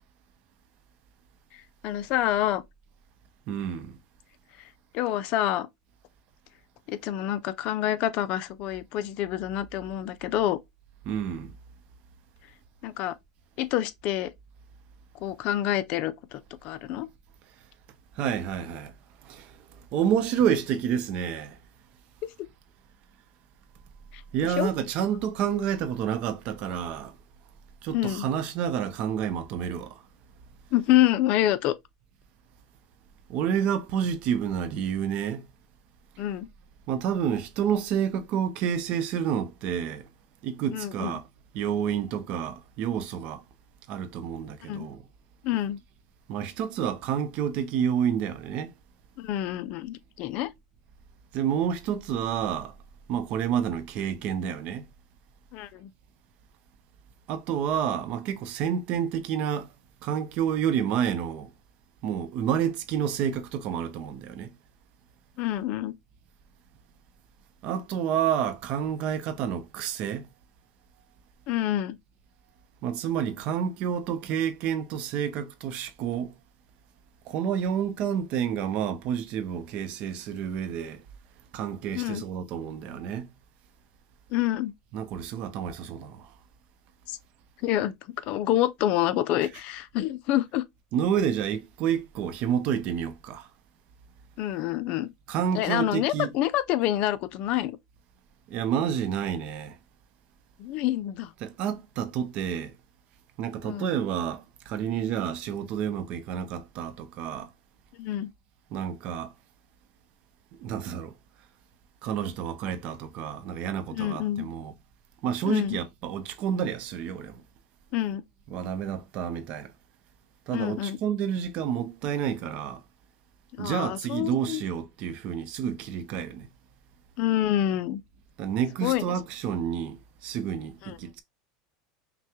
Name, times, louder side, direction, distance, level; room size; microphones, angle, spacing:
voice 1, 1.5-2.6 4.6-5.7 6.9-10.6 12.8-13.2 13.6-14.3 15.1-17.1 22.2-22.5 24.1-24.2 24.6-24.7 27.9-28.3 30.7-31.7 36.2-36.5 40.7-41.1 44.7-44.9 45.4-45.8 49.2-50.5 55.5-55.9 65.4-65.9 71.5-72.0 81.9-82.2 84.3-84.7 87.1-87.2 87.6-90.6 94.4-95.1 95.5-97.8 100.6-101.3 103.7-103.9 108.0-108.3 113.9-114.5 115.5-115.8 117.9-118.2 120.5-121.0 123.5-124.6 127.2-128.0 128.8-129.1 130.8-131.0, left 13 dB, 50° left, 0.4 m, -27 dB
voice 2, 3.5-4.0 11.0-11.5 18.1-18.9 19.2-21.6 24.3-27.2 27.8-30.0 33.3-35.5 36.2-36.3 36.9-40.1 40.4-41.2 41.5-43.4 43.9-45.0 46.3-48.7 51.3-52.7 53.1-54.9 57.3-59.7 60.0-61.5 62.0-64.5 67.6-70.3 72.8-76.3 77.3-81.0 81.5-83.3 84.9-86.3 90.9-93.5 95.3-96.3 98.5-99.8 101.4-102.7 103.4-107.5 108.7-109.3 110.6-111.1 112.0-114.7 115.2-117.4 118.5-119.7 120.5-122.8 123.6-126.5 128.4-131.2, right 8 dB, 50° right, 0.7 m, -29 dB
5.8 x 2.3 x 2.9 m
supercardioid pair, 140°, 3 cm